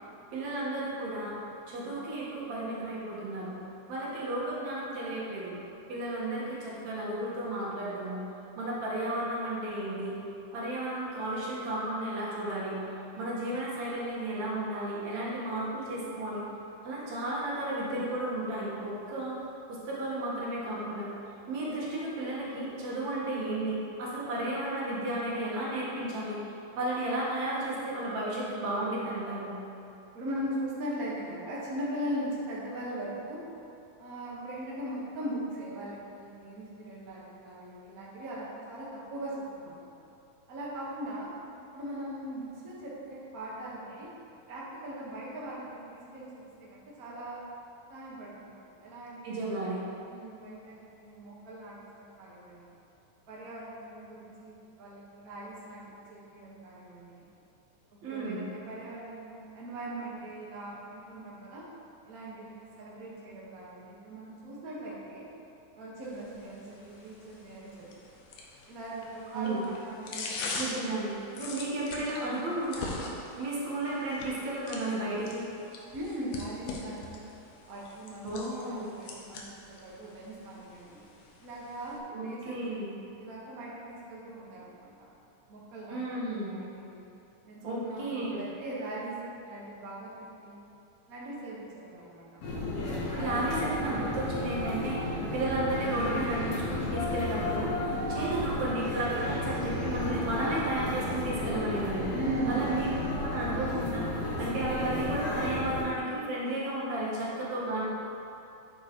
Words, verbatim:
పిల్లలందరూ కూడా చదువుకి ఎక్కువ పరిమితమైపోతున్నారు. వాళ్ళకి లోక జ్ఞానం తెలియట్లేదు. పిల్లలందరికీ చక్కగా నలుగురితో మాట్లాడటము, మన పర్యావరణం అంటే ఏంటి, పర్యావరణం కాలుష్యం కాకుండా ఎలా చూడాలి, మన జీవన శైలి అనేది ఎలా ఉండాలి, ఎలాంటి మార్పులు చేసుకోవాలి, అలా చాలా రకాల విద్యలు కూడా ఉంటాయి. ఒక్క పుస్తకాలు మాత్రమే కాకుండా మీ దృష్టిలో పిల్లలకి చదువు అంటే ఏంటి, అసలు పర్యావరణ విద్య అనేది ఎలా నేర్పించాలి, వాళ్ళని ఎలా తయారు చేస్తే వాళ్ళ భవిష్యత్తు బాగుంటుంది అంటారు? ఇప్పుడు మనం చూసినట్లయితే కనుక చిన్నపిల్లల నుంచి పెద్దవాళ్ళ వరకు ఇప్పుడు ఏంటంటే మొత్తం బుక్సే. వాళ్ళకి గేమ్స్ పీరియడ్ లాంటివి కానివ్వండి, ఇలాంటివి అలా చాలా తక్కువగా చూస్తున్నాం. అలా కాకుండా ఇప్పుడు మనం బుక్స్లో చెప్పే పాఠాలని ప్రాక్టికల్గా బయట వాళ్ళకి తీసుకెళ్ళి చూస్తే కనుక చాలా సహాయపడుతుంది. ఎలా అంటే బయట మొక్కలు నాటించడం కానివ్వండి, పర్యావరణం గురించి వాళ్ళకి ర్యాలీస్ లాంటివి చేయించడం కానివ్వండి, పర్యావరణం ఎన్వైరన్మెంట్ ఇలా అనుకుంటాం కదా, ఇలాంటివి సెలబ్రేట్ చేయడం కానివ్వండి. ఇప్పుడు మనం చూసినట్లయితే చిల్డ్రన్స్ డే అని చెప్పి, టీచర్స్ డే అని చెప్పి ఇలా మీకు ఎప్పుడైనా అనుకుంటున్నా మీ స్కూల్లో ఎప్పుడైనా తీసుకెళ్తున్నాను బయట ఇలాగా ఇలాగా బయట తీసుకెళ్తూ ఉంటారు అనమాట. మొక్కలు అయితే ర్యాలీస్ ఇలాంటివి బాగా పెట్టి ఇలాంటివి చేయించారు అనమాట. ఏంటంటే పిల్లలందరినీ రోడ్డు మీద తీసుకెళ్ళినప్పుడు చేతిలో కొన్ని ప్రొడక్ట్స్ అని చెప్పి మమ్మల్ని మనమే తయారు చేసుకుని తీసుకెళ్ళలేదు. అలా మీకు అనుకుంటున్నాను అంటే అవి కూడా పర్యావరణానికి ఫ్రెండ్లీగా ఉండాలి, చెత్తతో కానీ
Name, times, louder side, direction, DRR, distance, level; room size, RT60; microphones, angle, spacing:
voice 1, 0.3-1.4 1.7-3.5 3.9-5.6 5.9-8.3 8.6-10.1 10.5-12.8 13.2-16.4 16.8-19.4 19.7-21.1 21.5-26.4 26.8-29.6 49.2-49.8 58.0-58.4 69.3-69.6 70.6-71.1 71.3-72.9 73.4-75.4 78.2-78.9 82.1-82.9 85.9-86.5 87.6-88.5 93.1-102.1 102.5-104.1 104.4-107.9, right 1 dB, 60° right, -6 dB, 2.5 m, -33 dB
voice 2, 30.1-33.4 34.0-39.9 40.5-41.3 41.7-44.1 44.5-47.4 47.9-49.7 50.1-52.7 53.3-57.2 58.1-61.6 62.0-65.2 65.8-67.9 68.7-71.0 72.2-72.3 75.9-77.3 77.7-81.0 81.4-82.0 82.2-82.8 83.0-85.1 85.5-86.0 86.5-87.1 87.4-89.1 89.4-90.1 90.4-90.6 91.1-92.4 102.1-103.3, right 1 dB, 80° right, -6 dB, 0.8 m, -40 dB
sonido cinta, 66.0-82.0, left 3 dB, 75° left, 1.5 m, -43 dB
sound 1, 92.4-105.8, left 1 dB, 55° left, 2.2 m, -33 dB
9.0 x 7.5 x 3.0 m, 2.9 s
omnidirectional pair, 4.0 m